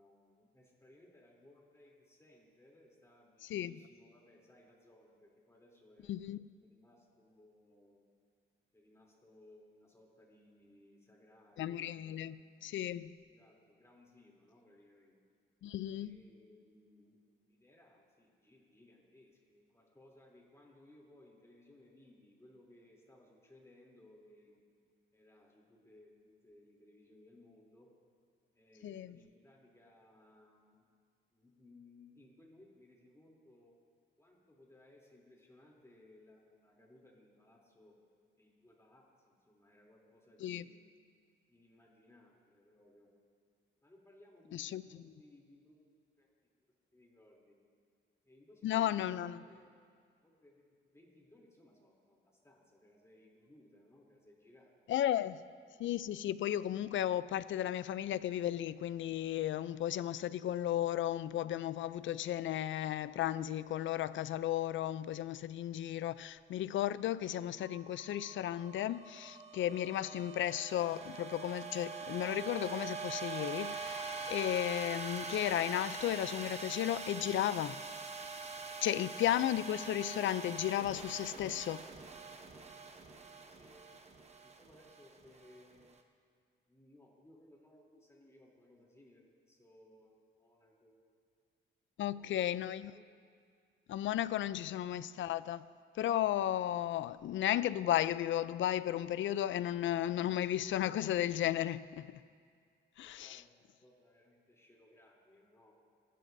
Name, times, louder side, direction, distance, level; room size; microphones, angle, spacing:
voice 1, 0.0-6.1 6.6-8.0 8.7-12.4 13.2-15.2 15.9-17.2 17.5-24.6 25.1-27.9 28.5-30.9 31.3-33.8 34.2-38.0 38.3-40.8 41.5-43.1 43.8-45.8 46.2-46.6 46.9-47.5 48.2-49.6 50.2-54.8 82.8-84.1 84.4-85.9 86.7-91.1 92.0-93.3 103.0-105.7, left 1 dB, 15° left, 3.2 m, -63 dB
voice 2, 3.4-3.8 6.1-6.4 11.6-13.2 15.6-16.2 28.8-29.1 40.4-40.7 44.5-44.8 48.6-49.4 54.9-55.4 55.8-77.8 78.8-81.8 92.0-92.9 93.9-95.6 95.9-102.1 103.0-103.4, left 12 dB, 70° left, 0.5 m, -34 dB
sound 1, 67.6-85.9, right 4 dB, 30° right, 1.0 m, -44 dB
23.5 x 12.0 x 2.7 m
cardioid pair, 95°, 20 cm